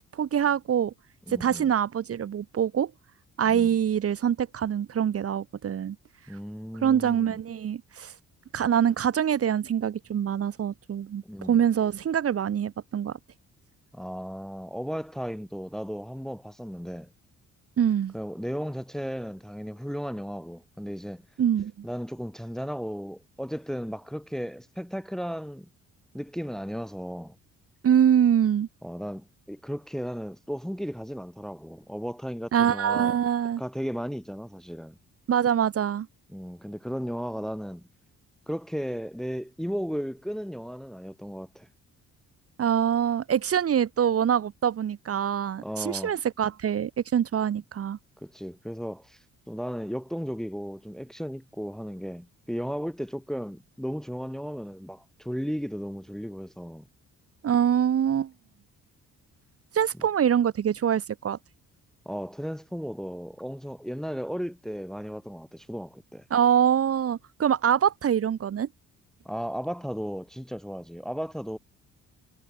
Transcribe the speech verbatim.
포기하고 이제 음. 다시는 아버지를 못 보고 아이를 선택하는 그런 게 나오거든. 음. 그런 장면이 가, 나는 가정에 대한 생각이 좀 많아서 좀 음. 보면서 생각을 많이 해봤던 것 같아. 아, 어바타임도 나도 한번 봤었는데 음, 그 내용 자체는 당연히 훌륭한 영화고 근데 이제 음, 나는 조금 잔잔하고 어쨌든 막 그렇게 스펙타클한 느낌은 아니어서 음, 어, 난 그렇게 나는 또 손길이 가진 않더라고. 어버타임 같은 아, 영화가 되게 많이 있잖아, 사실은. 맞아, 맞아. 음, 근데 그런 영화가 나는 그렇게 내 이목을 끄는 영화는 아니었던 것 같아. 아, 액션이 또 워낙 없다 보니까 어, 심심했을 것 같아. 액션 좋아하니까. 그치. 그래서 좀 나는 역동적이고 좀 액션 있고 하는 게, 그 영화 볼 때 조금 너무 조용한 영화면은 막 졸리기도 너무 졸리고 해서, 어, 트랜스포머 이런 거 되게 좋아했을 것 같아. 어, 트랜스포머도 엄청 옛날에 어릴 때 많이 봤던 것 같아, 초등학교 때. 어, 그럼 아바타 이런 거는? 아, 아바타도 진짜 좋아하지. 아바타도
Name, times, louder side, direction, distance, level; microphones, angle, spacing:
voice 1, 0.1-0.9 1.4-2.9 3.4-6.0 6.8-8.1 8.5-13.1 17.8-18.1 21.4-21.8 27.8-28.7 32.5-33.6 35.3-36.1 42.6-48.0 57.4-58.3 59.7-61.4 66.3-68.7, right 9 dB, 50° right, 1.4 m, -24 dB
voice 2, 1.3-1.7 3.5-3.7 6.3-7.4 11.2-11.6 13.9-17.1 18.1-21.2 21.8-25.7 26.1-27.4 28.8-33.2 33.6-35.0 36.3-37.9 38.5-41.7 45.6-46.2 48.2-49.2 49.5-56.9 60.0-60.1 62.0-66.2 69.2-71.6, equal, ahead, 1.3 m, -35 dB
cardioid pair, 90°, 30 cm